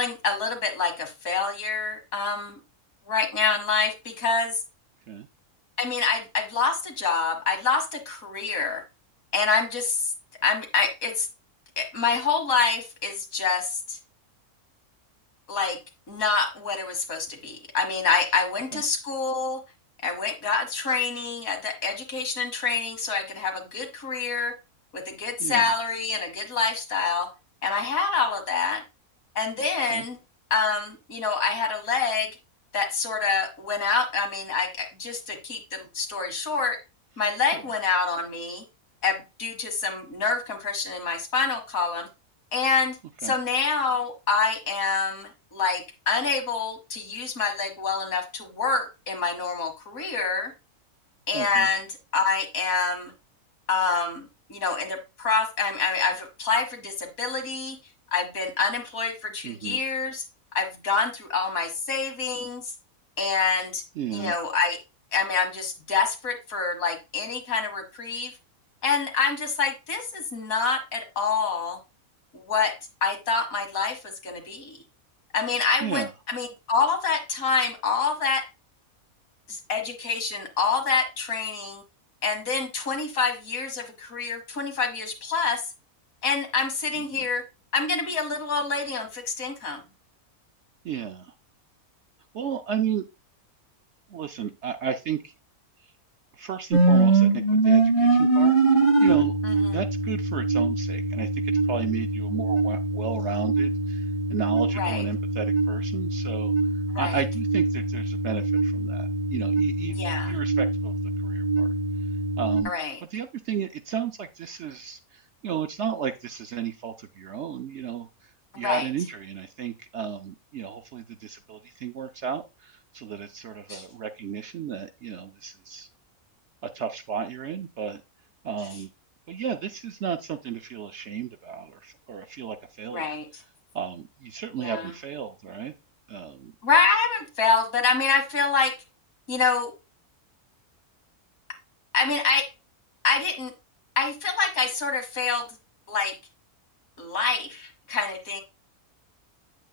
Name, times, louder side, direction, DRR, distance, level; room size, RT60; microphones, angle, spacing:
voice 1, 0.0-2.6 3.1-4.5 5.8-8.8 9.3-10.1 10.4-11.3 11.8-14.0 15.5-15.8 16.1-19.6 20.0-24.5 24.9-27.3 27.6-28.8 29.4-30.2 30.5-32.3 32.7-36.8 37.2-38.6 39.0-42.1 42.5-43.0 43.2-50.5 51.3-53.1 53.7-57.8 58.1-60.3 60.5-62.6 63.2-63.8 64.1-64.8 65.1-68.3 68.8-71.8 72.3-72.7 73.0-74.8 75.3-78.5 79.5-81.8 82.2-85.7 86.2-87.4 87.7-89.8 99.4-99.8 104.7-105.0 106.9-107.2 109.9-110.4 112.6-113.0 118.5-118.9 123.7-123.9 132.9-133.4 134.6-134.9 136.6-138.8 139.3-139.7 141.9-142.5 143.0-143.5 144.0-145.5 145.9-146.1 147.0-148.4, left 5 dB, 70° left, 4 dB, 2.0 m, -26 dB
voice 2, 25.4-25.7 29.9-30.1 37.5-37.6 43.2-43.3 51.3-51.7 59.4-59.8 64.0-64.3 75.8-76.1 90.8-91.3 92.3-93.0 94.1-95.3 96.4-98.6 99.0-99.3 99.7-104.0 104.3-106.5 107.0-110.0 110.3-110.9 111.2-111.7 112.4-112.7 113.1-115.0 115.4-118.1 118.5-125.9 126.7-128.0 128.4-128.9 129.3-133.1 133.7-135.7 136.1-136.5, right 8 dB, 60° right, 7 dB, 0.8 m, -33 dB
sound 1, 96.7-112.6, right 3 dB, 20° left, 2.1 m, -23 dB
8.6 x 7.8 x 2.2 m, 0.26 s
omnidirectional pair, 1.5 m